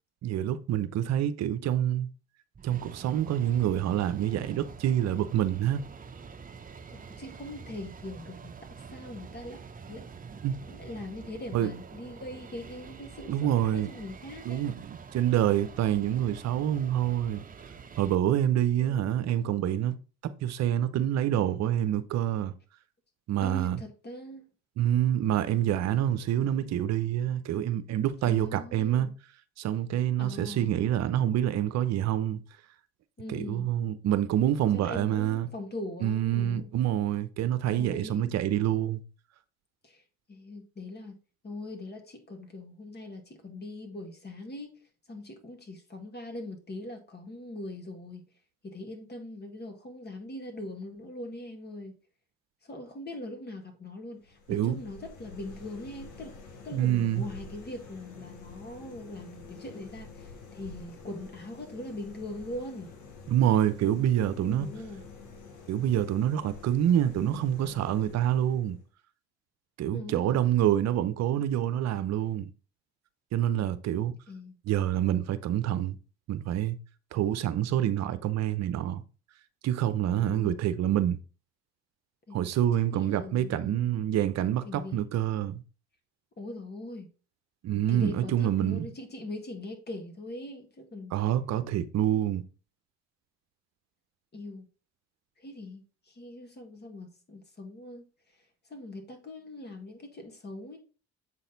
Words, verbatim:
Nhiều lúc mình cứ thấy, kiểu, trong trong cuộc sống có những người họ làm như vậy rất chi là bực mình ha. Ừm, chị không thể hiểu được là tại sao người ta lại lại Ừm. lại làm như thế để mà Ừ. đi gây cái cái cái sự Đúng sợ hãi rồi, cho người khác ấy. đúng rồi, trên đời toàn những người xấu không thôi. Hồi bữa em đi á hả, em còn bị nó tấp vô xe nó tính lấy đồ của em nữa cơ. Ôi, Mà thật á? ừm, mà em dọa nó một xíu nó mới chịu đi á, kiểu, em em đút tay vô cặp em á, Ồ! xong cái Ờ. nó sẽ suy nghĩ là nó hông biết là em có gì hông. Kiểu, Ừm. mình cũng muốn phòng Chắc vệ em cũng mà. phòng thủ á, Ừm, ừm. đúng rồi, cái nó thấy vậy xong Ôi! nó chạy đi luôn. Ê, đấy là ôi, đấy là chị còn, kiểu, hôm nay là chị còn đi buổi sáng ấy, xong chị cũng chỉ phóng ga lên một tí là có người rồi, thì thấy yên tâm, mà bây giờ không dám đi ra đường được nữa luôn ấy em ơi. Sợ không biết là lúc nào gặp nó luôn. Nói Kiểu chung nó rất là bình thường ấy em, tức là tức là Ừm. ngoài cái việc là nó làm cái chuyện đấy ra thì quần áo các thứ là bình thường luôn. Đúng rồi, kiểu, bây giờ tụi nó Ồ! kiểu, bây giờ tụi nó rất là cứng nha, tụi nó không có sợ người ta luôn. Kiểu, chỗ Ồ! đông người nó vẫn cố nó vô nó làm luôn. Cho nên là, kiểu, Ừm. giờ là mình phải cẩn thận, mình phải thủ sẵn số điện thoại công an này nọ, chứ không là á hả, người Ồ! thiệt là mình. Hồi Ừm, xưa chị em còn nghĩ gặp là mấy cảnh dàn cảnh bắt Kinh cóc nữa dị. cơ. Ôi giời ôi! Cái Ừm, đấy nói có chung là thật luôn mình ấy, chị chị mới chỉ nghe kể thôi ấy, chứ còn Có, có thiệt luôn. Eo, thế thì khi sao sao mà s sống, ơ sao mà người ta cứ làm những cái chuyện xấu ấy?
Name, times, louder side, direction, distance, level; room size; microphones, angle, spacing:
voice 1, 0.2-2.1 2.6-5.8 10.4-10.5 11.5-11.7 13.3-13.9 14.4-17.4 18.0-20.0 20.2-22.5 23.3-23.8 24.8-29.1 29.6-32.4 33.3-35.5 36.0-39.0 54.5-54.8 56.7-57.2 63.3-64.7 65.7-68.8 69.8-72.5 73.3-74.1 74.7-76.0 76.3-76.8 77.1-79.0 79.6-81.2 82.3-85.6 87.6-88.9 91.1-92.4, right 11 dB, 55° right, 0.7 m, -27 dB
sound 1, 2.5-18.2, right 5 dB, 25° right, 0.8 m, -46 dB
voice 2, 6.9-9.6 9.9-10.1 10.6-14.7 18.5-19.1 23.4-24.4 28.2-29.1 30.2-30.8 33.2-33.7 34.6-36.6 37.7-38.3 39.8-40.0 40.3-41.2 41.4-44.7 45.1-48.3 48.6-52.0 52.6-62.9 64.2-65.0 69.9-70.4 74.3-74.6 80.1-80.6 82.3-82.4 82.8-83.9 84.7-85.0 86.4-87.1 87.9-91.1 94.3-94.7 95.4-98.0 98.7-100.8, left 1 dB, 35° left, 1.8 m, -41 dB
sound 2, 54.2-68.9, left 4 dB, 70° left, 1.8 m, -48 dB
7.5 x 4.1 x 3.9 m
hypercardioid pair, 65°, 31 cm